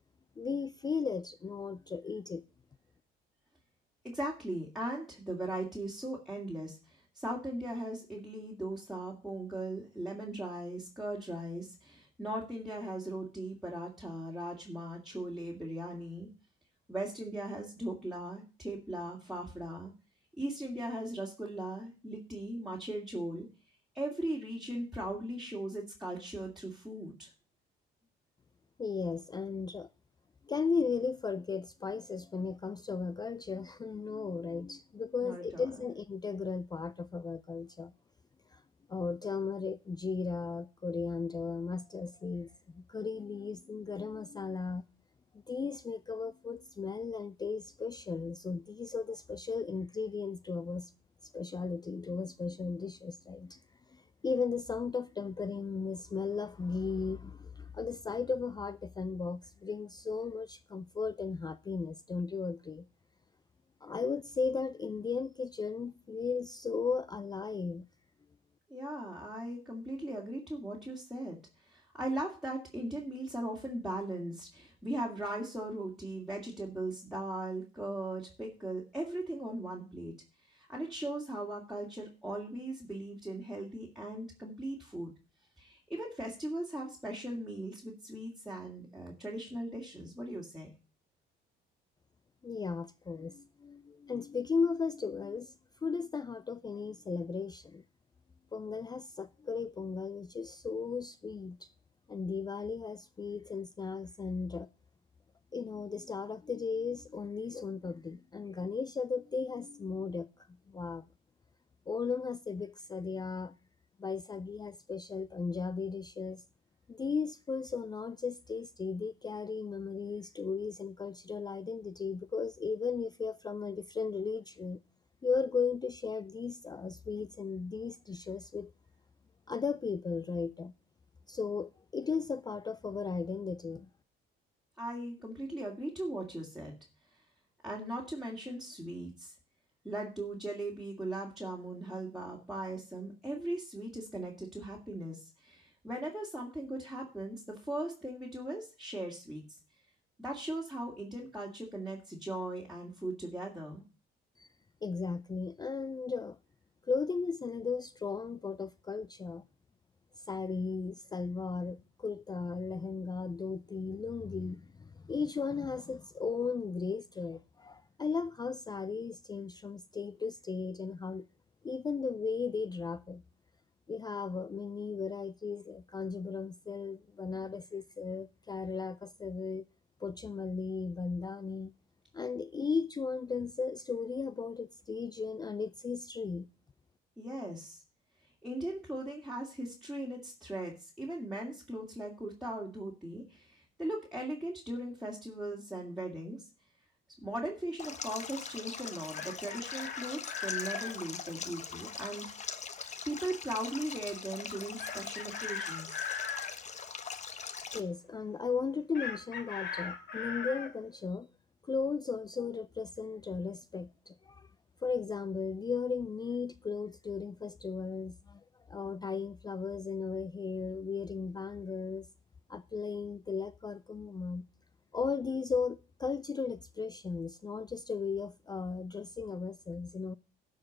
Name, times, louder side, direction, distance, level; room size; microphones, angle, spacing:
voice 1, 0.4-2.4 28.8-29.9 30.4-37.9 38.5-38.6 38.9-42.5 42.8-44.8 45.5-50.9 51.2-53.6 53.9-62.9 63.8-67.9 92.4-95.5 95.8-97.8 98.5-101.7 102.1-104.7 105.5-111.1 111.9-113.6 114.0-116.4 116.9-124.8 125.2-128.7 129.5-130.7 131.3-133.9 154.4-154.5 154.8-156.4 156.8-159.4 160.2-171.3 171.6-173.2 173.9-179.6 180.0-181.7 182.1-186.5 207.7-211.3 211.6-214.5 214.8-222.1 222.5-224.4 224.9-230.2, left 5 dB, 20° left, 0.4 m, -36 dB
voice 2, 4.0-16.3 16.9-19.9 20.4-23.5 23.9-27.3 35.2-35.7 68.7-80.1 80.5-85.1 85.6-90.7 134.8-136.7 137.6-139.3 139.8-149.4 150.2-153.8 187.2-187.8 188.4-196.5 197.2-202.3 202.6-202.8 203.1-206.1, right 1 dB, ahead, 2.6 m, -39 dB
Stream, 197.8-207.8, left 6 dB, 35° left, 1.1 m, -42 dB
Chicken rooster, 199.1-201.0 204.8-206.5 208.9-210.7, left 7 dB, 60° left, 2.7 m, -38 dB
12.5 x 4.7 x 7.4 m
cardioid pair, 100°, 20 cm